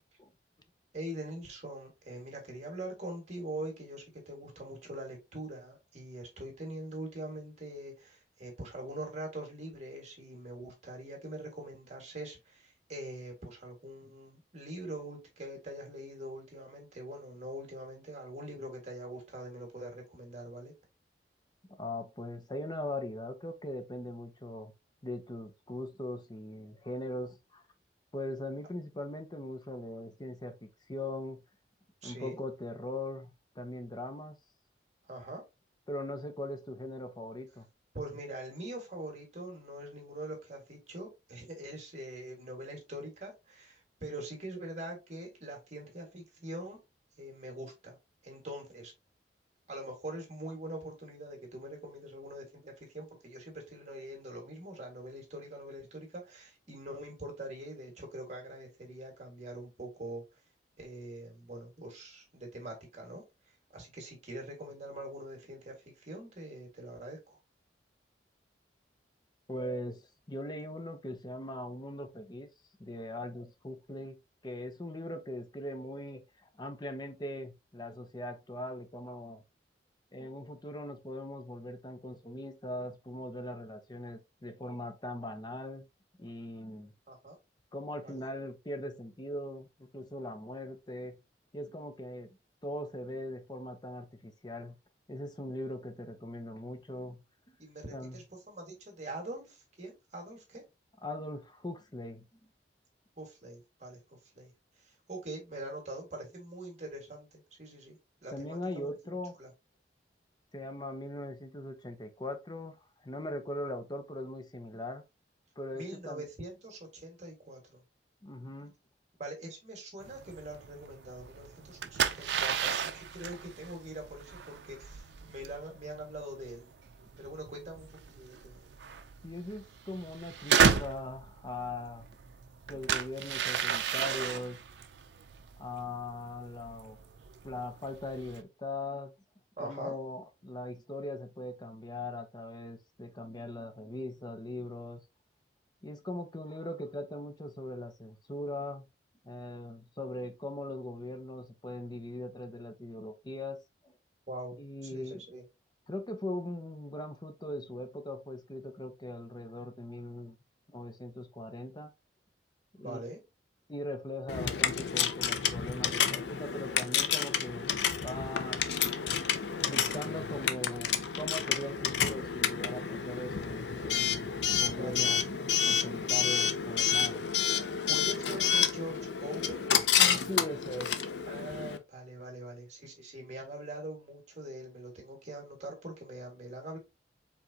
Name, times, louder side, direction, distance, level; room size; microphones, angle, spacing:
voice 1, 0.9-20.7 32.0-32.4 35.1-35.4 37.9-46.8 47.2-48.0 48.2-48.9 49.7-60.4 60.8-67.4 87.1-87.4 88.0-88.2 97.6-100.6 103.2-104.5 104.8-108.9 109.4-109.5 115.7-117.8 119.2-126.7 127.2-128.6 139.6-139.9 154.3-155.4 162.8-163.2 174.6-175.1 177.9-179.7 181.3-186.8, right 1 dB, 40° right, 2.0 m, -43 dB
voice 2, 21.7-24.7 25.0-27.6 28.1-31.4 32.0-34.4 35.9-37.7 69.5-72.5 72.8-74.2 74.4-79.4 80.1-85.8 86.2-86.9 87.7-91.2 91.5-92.3 92.6-94.8 95.1-97.2 97.9-98.2 101.0-102.3 108.3-109.4 110.5-115.0 115.6-116.2 118.2-118.7 129.2-132.1 132.7-134.6 135.6-137.0 137.4-139.1 139.6-145.0 145.8-148.9 149.2-153.6 153.8-153.9 154.6-155.2 155.9-160.4 160.7-161.9 162.8-163.0 163.7-168.7 169.6-175.2 175.6-177.3 180.0-180.9, left 1 dB, 25° left, 0.8 m, -40 dB
sound 1, 120.0-138.4, right 6 dB, 70° right, 0.5 m, -34 dB
Coin (dropping) / Alarm, 164.3-181.8, left 8 dB, 70° left, 0.5 m, -30 dB
5.0 x 3.6 x 2.8 m
head